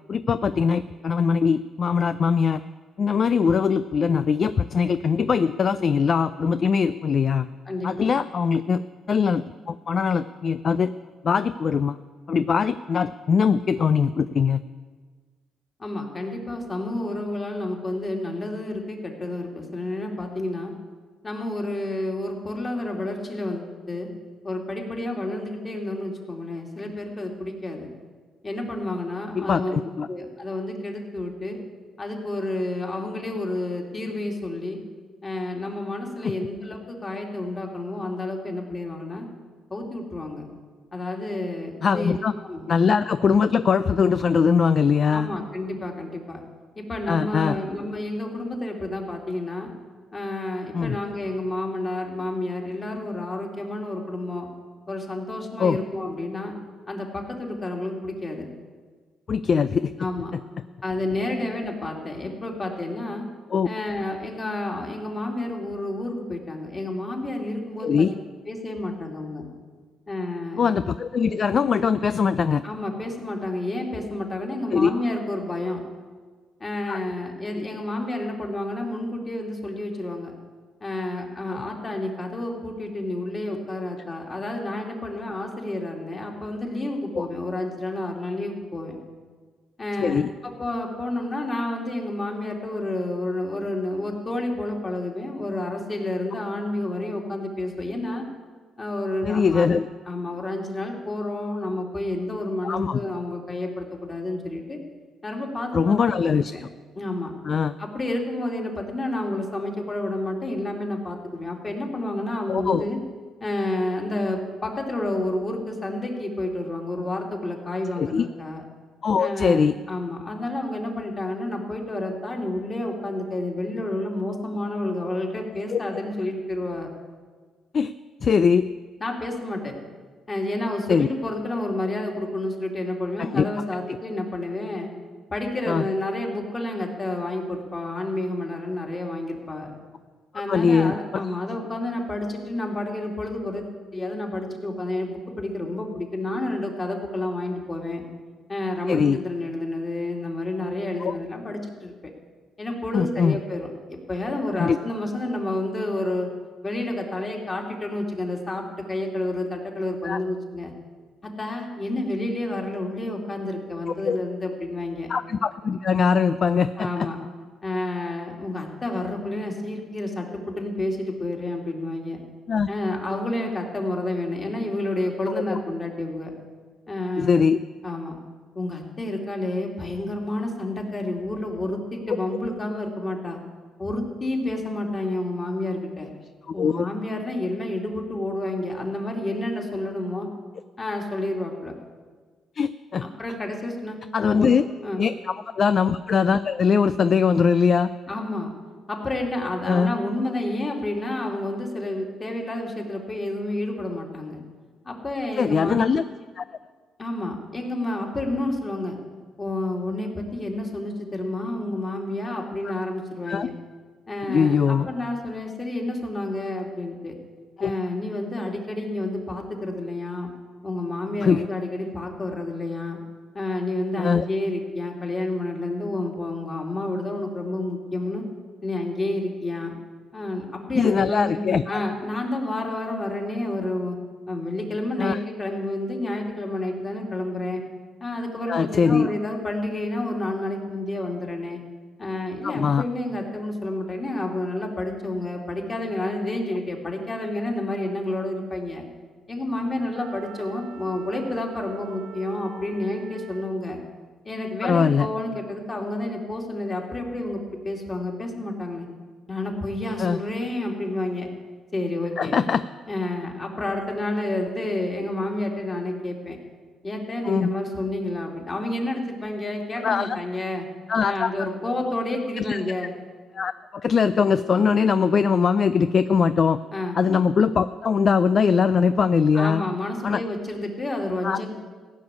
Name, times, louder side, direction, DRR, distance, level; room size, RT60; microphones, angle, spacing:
voice 1, 0.1-2.6 3.0-7.5 7.8-8.8 9.1-10.9 11.2-12.0 12.3-14.6 29.4-30.1 36.2-36.3 41.8-42.3 42.7-45.3 47.1-47.6 50.7-51.0 55.6-55.8 59.3-60.1 60.3-60.4 63.5-63.7 67.8-68.1 70.6-72.6 74.7-74.9 76.9-77.0 87.1-87.3 90.0-90.3 99.2-99.9 102.6-103.0 105.7-106.7 107.4-107.7 112.5-112.8 118.0-118.3 119.0-119.7 125.7-125.8 127.7-127.9 128.2-128.7 130.9-131.1 133.2-133.5 135.7-135.8 140.5-141.2 148.9-149.2 151.0-151.2 152.9-153.4 154.6-154.8 160.0-160.2 164.0-164.2 165.1-167.1 172.5-172.7 175.3-175.4 177.2-177.6 186.5-186.9 192.6-193.0 194.1-194.6 195.0-197.9 199.7-199.9 205.4-206.0 206.4-206.5 213.3-213.5 214.3-214.9 217.6-217.7 221.2-221.4 224.0-224.2 230.8-231.8 235.0-235.2 238.5-239.1 242.4-242.8 254.6-255.1 260.0-260.2 262.2-262.6 267.2-267.5 269.8-270.2 270.9-271.3 272.4-272.6 273.3-276.6 276.9-279.6 280.0-280.2 281.2-281.5, left 6 dB, 50° left, 13 dB, 0.4 m, -21 dB
voice 2, 7.7-8.1 15.8-20.7 21.2-24.1 24.4-27.9 28.4-29.8 30.1-31.6 32.0-34.8 35.2-39.3 39.7-40.5 40.9-42.2 42.5-42.6 45.1-46.4 46.8-49.7 50.1-54.5 54.9-56.6 56.9-58.5 60.0-60.3 60.8-63.2 63.6-68.1 68.5-69.5 70.1-70.6 72.6-75.8 76.6-80.3 80.8-89.0 89.8-98.2 98.8-99.7 100.1-104.8 105.2-106.6 106.9-107.3 107.8-113.0 113.4-118.6 119.2-126.9 129.0-129.7 130.3-134.9 135.3-139.7 140.3-143.6 143.9-148.0 148.5-151.9 152.6-156.3 156.6-160.7 161.4-165.1 166.8-167.2 167.6-172.2 172.7-176.3 176.9-177.4 177.8-178.2 178.5-183.4 183.8-186.1 186.5-190.3 190.8-191.7 193.0-194.0 194.4-194.5 194.8-195.0 198.1-198.5 198.9-204.4 204.8-205.9 207.0-209.0 209.4-213.5 214.1-217.1 217.6-220.3 220.6-223.0 223.3-228.2 228.6-229.8 230.1-234.0 234.3-237.6 238.0-241.6 242.0-248.8 249.3-253.8 254.2-258.9 259.3-261.3 261.7-262.4 262.9-266.4 266.8-270.7 271.0-272.9 276.7-277.0 279.3-281.5, left 2 dB, 30° left, 1 dB, 2.6 m, -30 dB
Wind instrument woodwind instrument, 249.9-253.6, right 10 dB, 70° right, 0.7 m, -45 dB
15.5 x 6.2 x 9.6 m, 1.5 s
cardioid pair, 90°, 0 cm